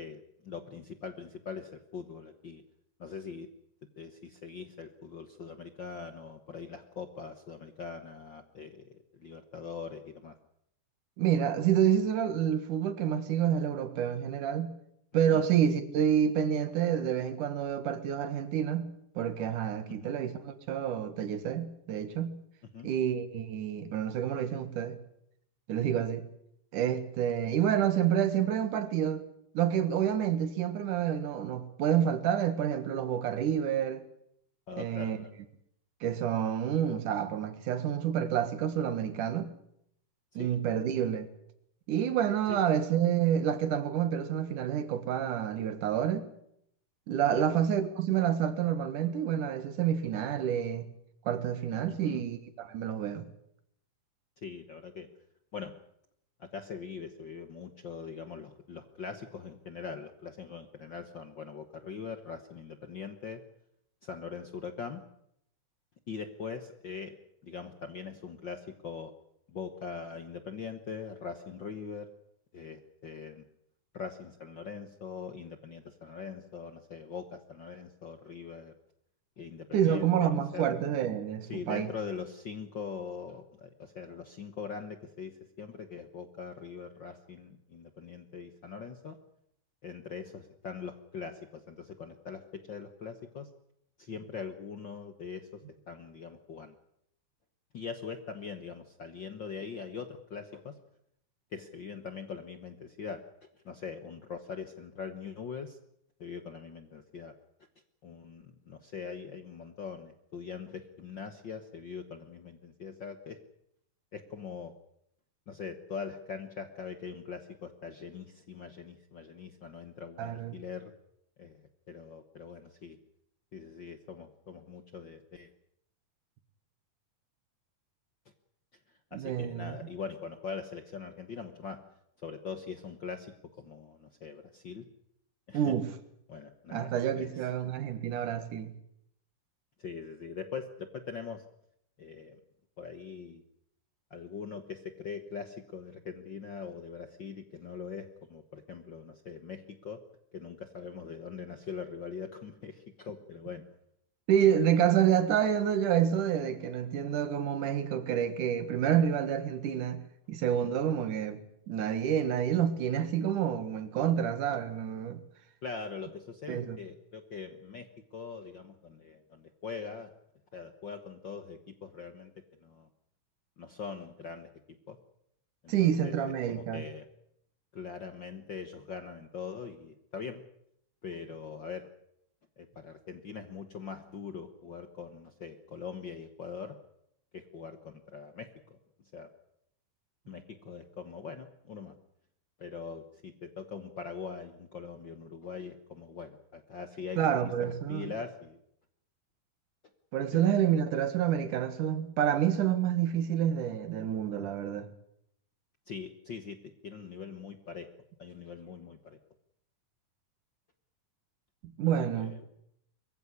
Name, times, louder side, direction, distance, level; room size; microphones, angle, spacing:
voice 1, 0.0-2.6 3.0-3.5 4.0-10.4 15.3-15.5 19.9-20.1 22.7-22.9 34.7-35.3 40.4-40.6 42.5-42.6 47.3-47.5 51.9-52.3 54.4-55.1 55.5-55.7 56.4-63.4 64.0-65.0 66.1-67.1 67.4-69.1 69.5-72.1 72.5-73.4 73.9-78.7 79.4-80.7 81.5-89.2 89.8-93.5 94.0-96.8 97.7-100.8 101.5-103.2 103.6-105.8 106.2-107.3 108.0-113.4 114.1-114.7 115.5-120.9 121.4-123.0 123.5-125.5 128.9-131.8 132.2-134.9 135.5-135.8 136.3-137.5 139.8-141.4 142.0-142.4 142.8-143.4 144.1-150.0 150.3-153.7 154.3-154.7 165.6-170.1 170.5-172.3 172.6-172.9 173.6-175.0 175.6-176.2 176.5-177.1 177.7-180.4 181.0-181.9 182.6-186.8 187.3-188.8 189.1-189.3 190.3-191.9 192.6-198.6 200.3-200.7 205.9-207.9 208.2-209.2 212.1-212.5, left 6 dB, 60° left, 1.2 m, -42 dB
voice 2, 11.2-14.8 15.1-22.4 22.8-25.0 25.7-26.3 26.7-29.3 29.5-34.0 34.8-35.2 36.0-39.5 40.4-41.3 41.9-46.3 47.1-50.9 51.3-53.3 79.7-81.9 120.2-120.6 129.1-129.8 135.5-135.9 136.7-138.7 154.3-160.0 160.3-161.4 161.7-165.2 166.5-166.8 175.7-176.8 197.2-198.1 200.1-204.9 211.6-212.3, right 9 dB, 70° right, 3.0 m, -28 dB
23.0 x 15.5 x 9.8 m
omnidirectional pair, 3.9 m